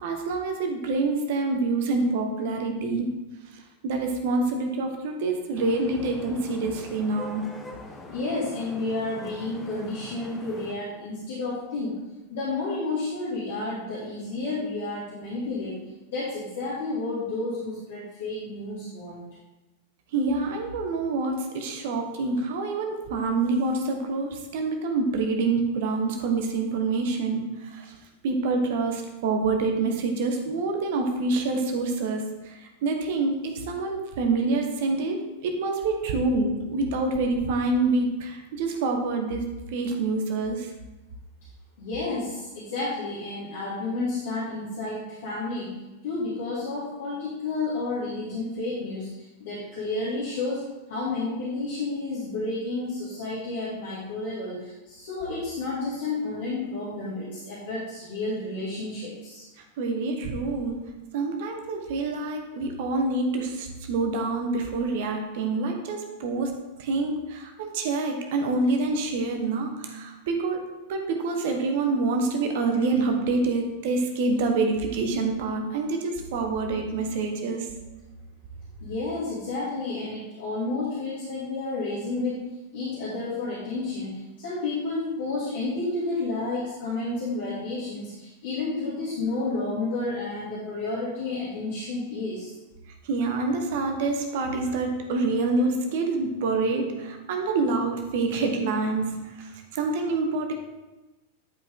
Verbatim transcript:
As long as it brings them views and popularity, the responsibility of truth is rarely taken seriously now. Yes, and we are being conditioned to react instead of think. The more emotional we are, the easier we are to manipulate. That's exactly what those who spread fake news want. Yeah, I don't know what's it's shocking how even family WhatsApp groups can become breeding grounds for misinformation. People trust forwarded messages more than official sources. They think if someone familiar sent it, it must be true. Without verifying, we just forward these fake news. Yes, exactly. And arguments start inside family too because of political or religion fake news that clearly shows how manipulation is breaking society at micro level. So it's not just an online problem, it affects real relationships. Very true. Sometimes I feel like we all need to s- slow down before reacting. Like just post, think, and check, and only then share. Now, because but because everyone wants to be early and updated, they skip the verification part and they just forward it messages. Yes, exactly, and it almost feels like we are racing with each other for attention. Some people post anything to get likes, comments, and validations. Even truth is no longer, and the priority attention is. Yeah, and the saddest part is that real news gets buried under loud fake headlines. Something important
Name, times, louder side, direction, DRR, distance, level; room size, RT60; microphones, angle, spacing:
voice 1, 0.0-3.2 3.5-7.4 20.1-27.9 28.2-40.7 59.8-66.5 66.8-77.7 93.0-100.5, right 3 dB, 50° right, 4 dB, 1.2 m, -27 dB
Vehicle horn car horn honking / Traffic noise roadway noise, 5.6-10.7, left 2 dB, 15° left, 1.2 m, -43 dB
voice 2, 8.1-12.0 12.3-15.8 16.1-19.2 41.8-59.5 78.8-82.4 82.7-92.5, left 3 dB, 55° left, -8 dB, 2.5 m, -31 dB
11.0 x 5.4 x 3.7 m, 1.1 s
figure-of-eight pair, 90°, 0 cm